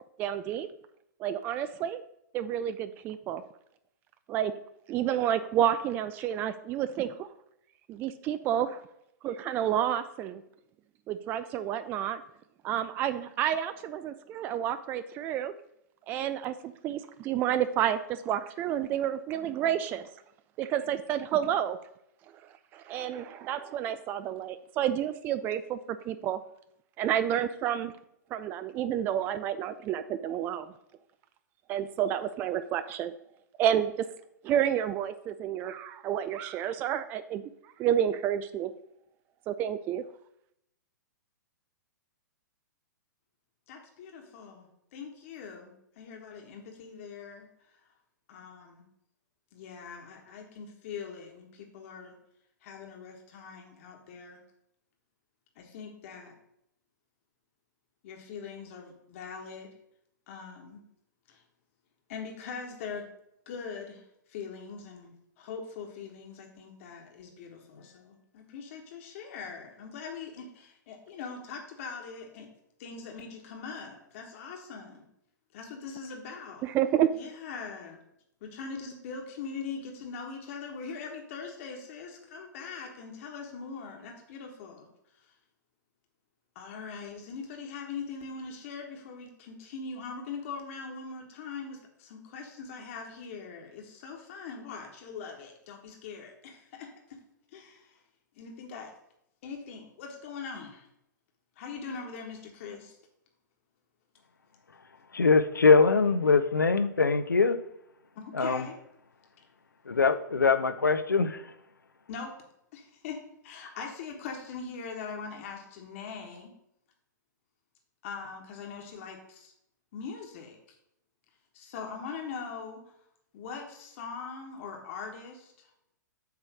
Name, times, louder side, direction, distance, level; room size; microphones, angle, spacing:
voice 1, 0.2-0.7 1.2-2.0 2.3-3.4 4.3-4.5 4.9-7.3 7.9-8.8 9.2-10.4 11.1-12.2 12.6-15.5 16.1-20.1 20.6-21.8 22.7-26.4 27.0-27.9 28.3-30.7 31.7-33.1 33.6-34.1 34.4-37.4 37.8-38.7 39.5-40.0 76.6-77.1, right 10 dB, 20° right, 0.3 m, -30 dB
voice 2, 43.7-47.5 48.3-48.9 49.5-52.1 52.6-54.4 55.6-56.3 58.0-59.7 60.3-60.8 62.1-63.0 63.5-64.0 64.3-72.5 72.8-75.0 75.5-76.6 77.2-78.0 78.4-84.9 86.5-96.9 97.5-97.8 98.4-98.9 99.4-100.8 101.6-102.9 108.2-108.7 112.1-112.3 112.7-113.2 113.4-116.5 118.0-119.5 119.9-120.5 121.5-122.8 123.3-125.5, left 5 dB, 40° left, 1.2 m, -41 dB
voice 3, 105.1-107.6 108.3-108.7 109.9-111.6, left 4 dB, 80° left, 0.5 m, -23 dB
8.2 x 3.1 x 6.1 m
figure-of-eight pair, 115°, 10 cm